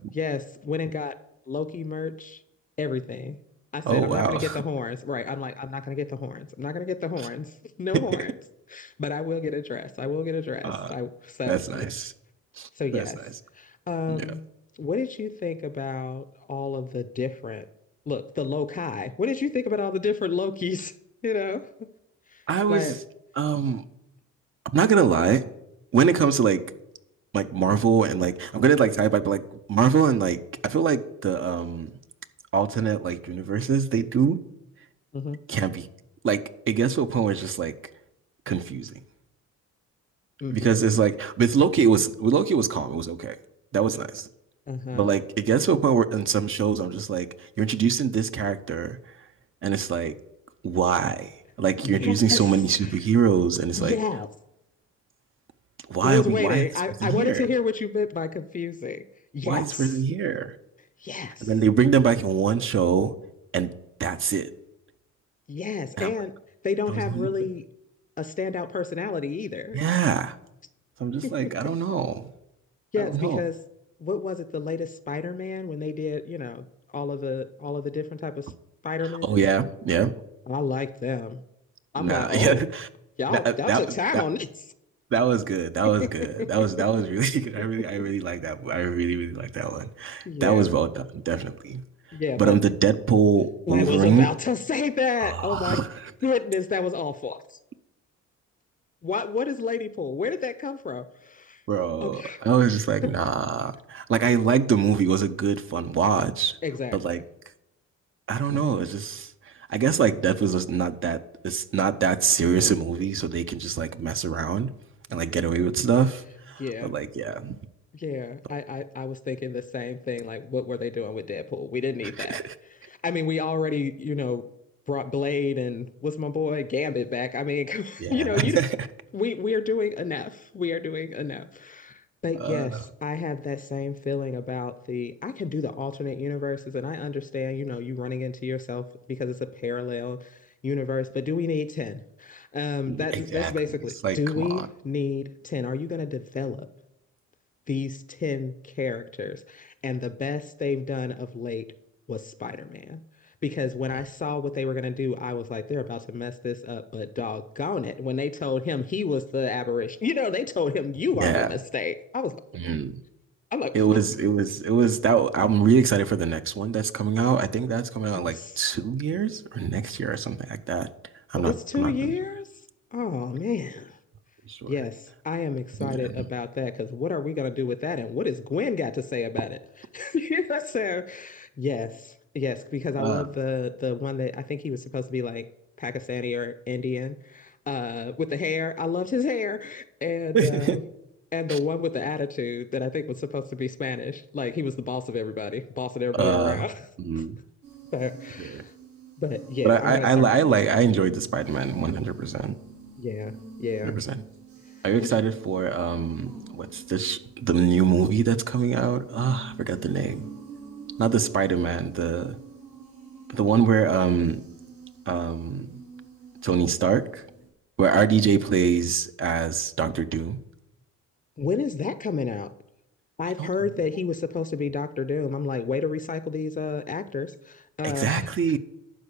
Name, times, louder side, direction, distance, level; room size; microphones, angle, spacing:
voice 1, 0.1-1.1 1.5-2.4 2.8-3.4 3.7-8.3 8.7-11.9 12.8-13.2 13.6-14.4 14.8-17.6 18.1-20.9 21.2-21.9 22.3-22.4 22.7-22.9 35.1-35.4 40.4-41.0 44.7-45.1 51.8-52.5 52.8-53.0 53.8-54.3 56.0-59.0 59.3-60.0 61.0-61.5 65.5-66.3 66.6-67.6 68.2-69.8 71.2-71.5 72.9-73.6 74.0-76.7 76.9-78.5 78.8-79.3 80.5-81.4 81.9-82.6 83.2-84.5 86.0-86.1 86.4-86.5 87.5-87.6 90.3-90.7 92.1-92.5 93.7-95.8 96.2-97.6 99.0-101.6 102.0-102.4 103.0-103.1 106.6-107.2 116.6-116.9 117.9-122.4 122.7-124.4 124.9-128.6 129.1-146.7 147.7-151.6 152.1-153.0 153.4-162.4 163.5-164.0 168.1-168.5 171.3-172.5 172.9-174.0 174.7-179.6 179.9-185.4 185.8-190.8 191.3-196.7 197.2-197.3 197.9-198.7 199.2-200.2 203.0-203.3 203.6-204.0 205.0-205.2 221.4-222.5 223.2-228.3, left 5 dB, 25° left, 0.5 m, -29 dB
voice 2, 3.8-4.6 10.6-10.9 11.5-12.1 12.6-13.1 14.1-14.3 22.5-23.0 23.4-23.8 24.7-25.4 25.9-26.6 27.3-31.9 32.5-34.4 35.5-35.9 36.2-36.4 36.7-37.7 38.5-38.9 40.5-43.4 43.7-44.3 44.9-49.0 49.6-50.2 50.6-51.3 51.6-54.0 55.9-56.6 57.0-57.5 59.5-60.5 61.4-63.1 63.5-63.7 64.0-64.5 66.0-66.1 66.9-67.3 69.7-70.3 71.0-72.3 73.0-73.4 79.2-80.1 82.0-82.9 83.3-83.8 84.1-84.2 85.1-91.8 92.4-94.3 95.2-95.9 101.7-106.5 106.9-107.2 108.3-109.3 109.7-114.7 115.1-117.6 122.2-122.5 128.0-128.8 132.4-132.8 142.9-143.5 144.0-144.7 161.2-161.5 162.5-163.0 163.7-170.9 171.3-172.1 174.5-174.7 175.8-176.2 183.0-183.3 190.3-190.8 191.5-191.6 196.2-196.6 197.0-197.4 198.4-198.6 199.6-202.5 203.8-204.2 204.8-210.3 211.0-212.4 213.3-214.4 215.1-215.8 216.4-217.2 217.8-220.4 223.4-223.5 227.8-228.6, right 7 dB, 45° right, 0.6 m, -24 dB
sound 1, 197.6-217.5, right 5 dB, 90° right, 4.6 m, -45 dB
11.5 x 4.6 x 6.8 m
cardioid pair, 90°, 30 cm